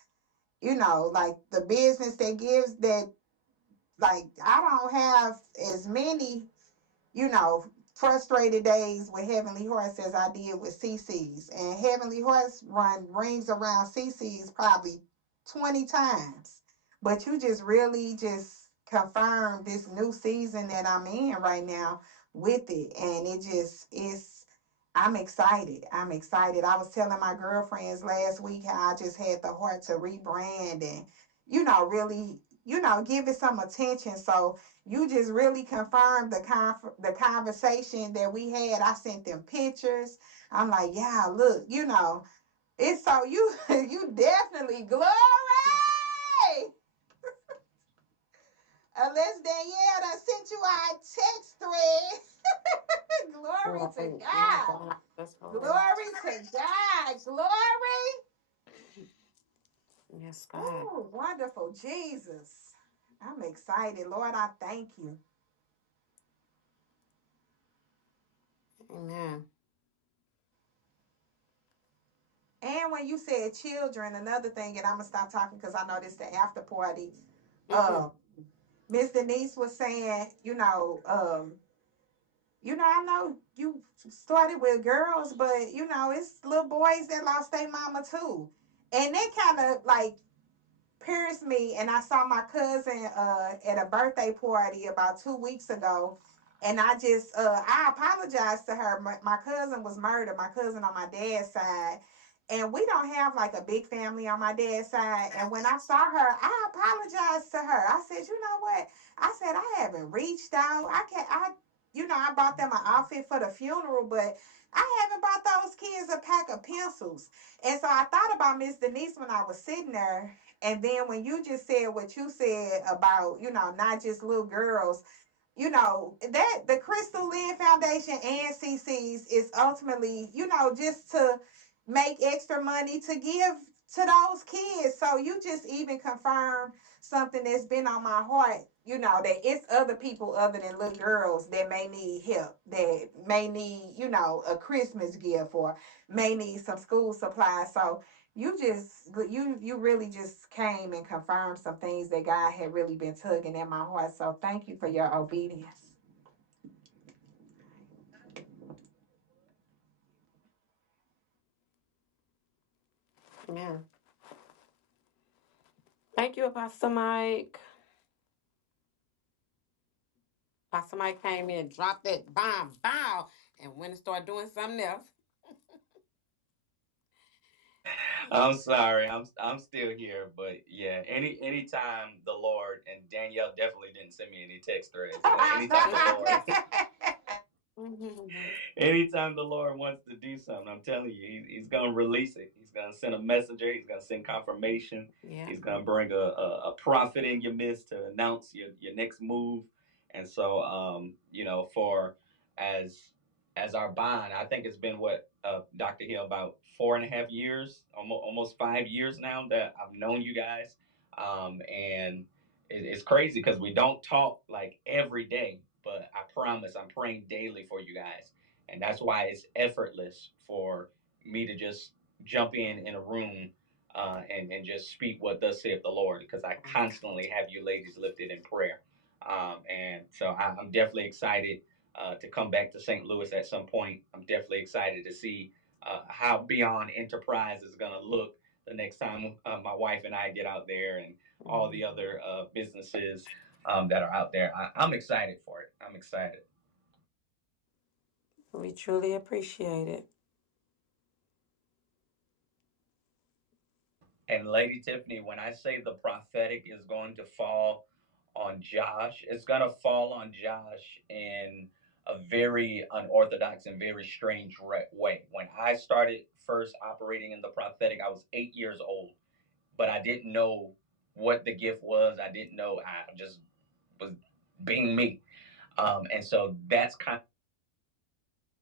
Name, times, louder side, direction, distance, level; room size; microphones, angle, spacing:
voice 1, 0.6-3.1 4.0-6.4 7.1-7.6 8.0-15.0 15.5-16.3 17.0-18.5 18.9-22.0 22.3-24.2 24.9-31.0 31.5-32.4 32.7-34.5 34.9-36.7 37.0-42.2 42.8-46.7 48.9-52.2 52.4-54.8 55.5-58.2 60.5-62.4 63.2-65.2 72.6-77.1 77.7-78.1 78.9-81.6 82.6-83.8 84.3-88.5 88.9-90.1 91.0-96.1 96.6-102.0 102.5-108.8 109.2-111.5 111.9-114.3 114.7-120.3 120.6-125.0 125.6-131.4 131.9-133.6 133.9-136.7 137.1-148.0 148.4-155.7 158.6-158.7 185.2-187.4, right 6 dB, 80° right, 1.5 m, -28 dB
voice 2, 53.6-55.8 56.1-56.4 58.7-59.1 60.1-60.9 68.9-69.4 77.7-78.1 105.3-105.7 163.3-163.8 164.2-164.5 166.1-167.8 170.7-175.0 175.4-175.8 178.2-178.3 185.8-186.0 187.8-188.6 194.3-194.4 195.2-195.5 226.6-226.8 241.4-241.7 243.3-243.4 248.5-250.0, left 10 dB, 75° left, 1.0 m, -35 dB
voice 3, 177.8-186.3 188.3-192.5 192.7-195.0 195.5-199.6 200.1-202.1 202.6-203.0 203.6-205.2 205.4-206.5 206.8-210.6 211.2-212.2 212.7-215.6 215.8-218.2 218.7-220.8 221.2-221.9 222.3-223.5 223.9-228.7 229.2-231.6 231.9-235.4 235.8-238.3 238.7-241.1 241.5-246.3 254.3-257.7 258.3-261.6 262.1-266.2 266.5-269.1 269.8-270.7 271.2-273.4 274.0-274.2 274.6-277.2, right 3 dB, 60° right, 0.3 m, -31 dB
3.7 x 2.3 x 2.3 m
omnidirectional pair, 1.7 m